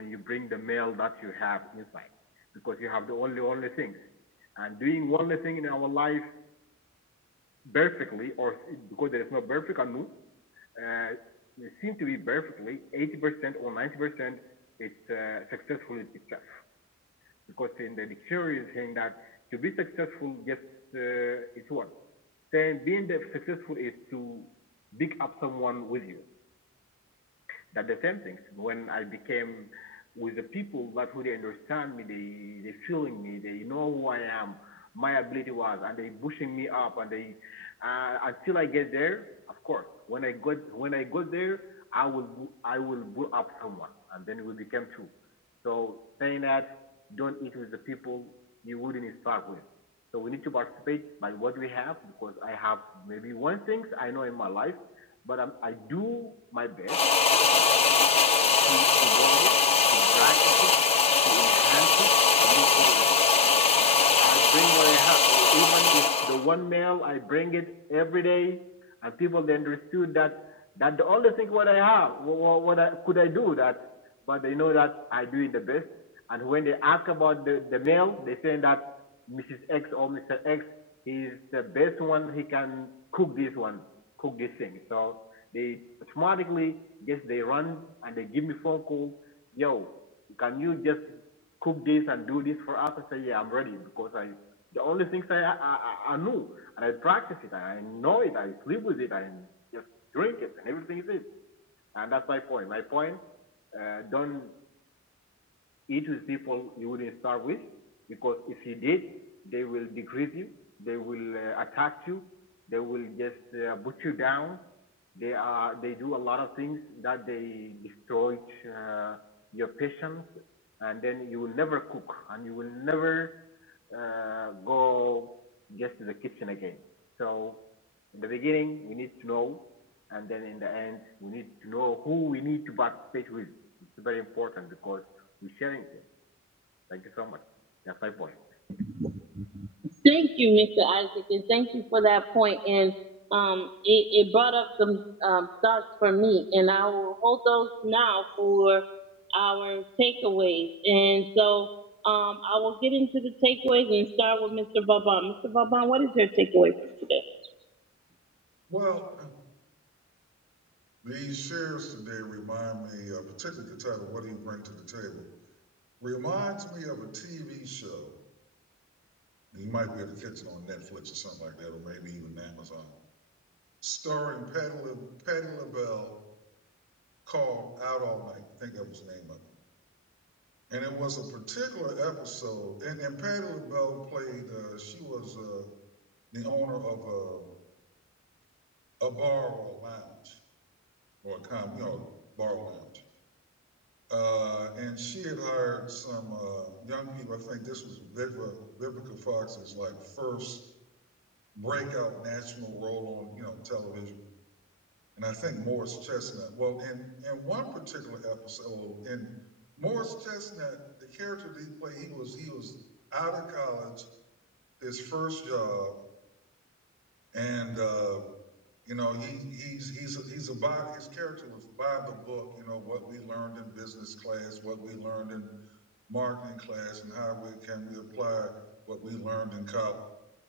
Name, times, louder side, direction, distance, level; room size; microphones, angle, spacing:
voice 1, 0.0-2.1 2.6-4.0 4.6-6.3 7.6-10.1 10.7-11.2 11.6-14.4 14.8-16.6 17.6-19.2 19.5-20.7 20.9-21.9 22.5-24.5 24.9-26.2 27.5-39.2 39.6-41.6 41.9-45.1 45.6-46.7 47.1-48.3 48.6-49.6 50.1-54.8 55.2-57.0 58.6-59.6 59.9-60.7 61.2-62.1 62.4-63.6 64.2-68.6 69.0-73.9 74.3-75.9 76.3-78.9 79.3-80.7 81.1-83.8 84.2-85.2 85.5-85.9 86.1-89.1 89.5-89.9 90.4-91.2 91.6-94.4 94.7-99.5 99.7-99.8 100.1-101.3 101.9-103.2 103.7-104.5 105.9-107.7 108.1-109.2 109.4-110.5 110.8-112.2 112.7-114.6 115.2-119.2 119.5-120.2 120.8-123.4 123.9-125.3 125.7-126.8 127.2-127.6 128.1-129.6 130.1-133.5 134.0-135.0 135.4-135.9 136.9-137.4 137.8-138.3, left 3 dB, 65° left, 1.1 m, -30 dB
sound 1, 56.9-66.5, left 5 dB, 30° left, 1.5 m, -21 dB
voice 2, 139.0-139.4 140.0-142.9 143.3-148.8 149.3-151.7 152.0-156.7 157.1-157.2, right 3 dB, 30° right, 0.8 m, -24 dB
voice 3, 158.7-159.3 161.0-165.2 166.0-168.2 169.5-172.9 173.8-176.1 177.3-179.4 180.7-185.7 186.3-187.5 189.0-190.4 191.2-192.1 192.4-192.9 194.1-200.6 201.6-204.2 205.2-209.3 209.8-212.7 213.1-214.1 214.8-215.9 217.3-218.3 218.9-225.5 226.1-228.5 228.9-229.9, right 2 dB, 80° right, 5.4 m, -35 dB
27.5 x 22.0 x 4.8 m
head